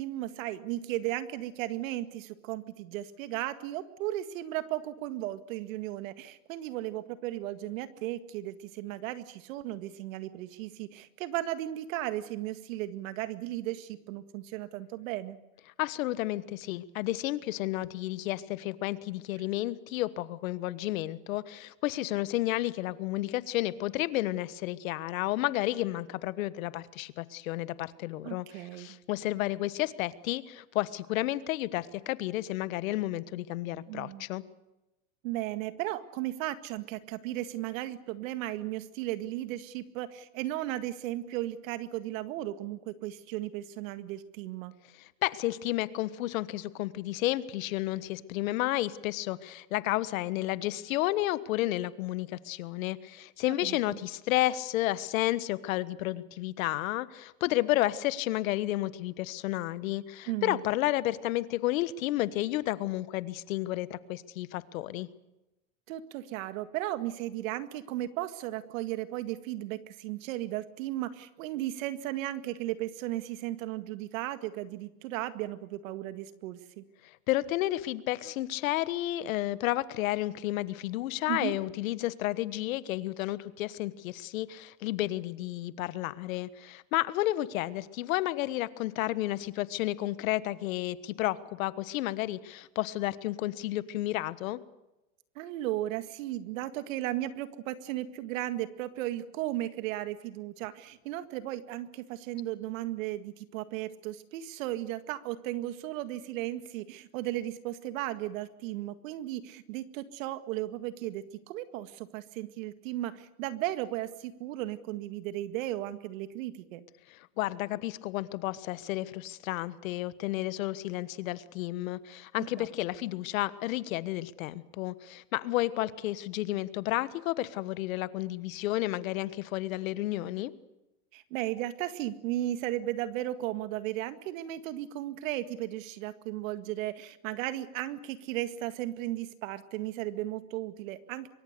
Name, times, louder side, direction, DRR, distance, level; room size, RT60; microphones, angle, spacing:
voice 1, 0.0-15.4 28.2-28.9 33.9-34.3 35.2-44.7 53.6-54.0 60.3-60.6 65.9-76.8 81.3-81.6 95.4-116.8 122.4-122.7 131.1-141.3, right 14 dB, 65° right, 11 dB, 2.0 m, -35 dB
voice 2, 15.8-34.4 44.9-65.1 77.0-94.6 117.1-130.5, left 16 dB, 70° left, 16 dB, 1.4 m, -31 dB
24.5 x 23.5 x 6.7 m, 0.95 s
hypercardioid pair, 105°, 42 cm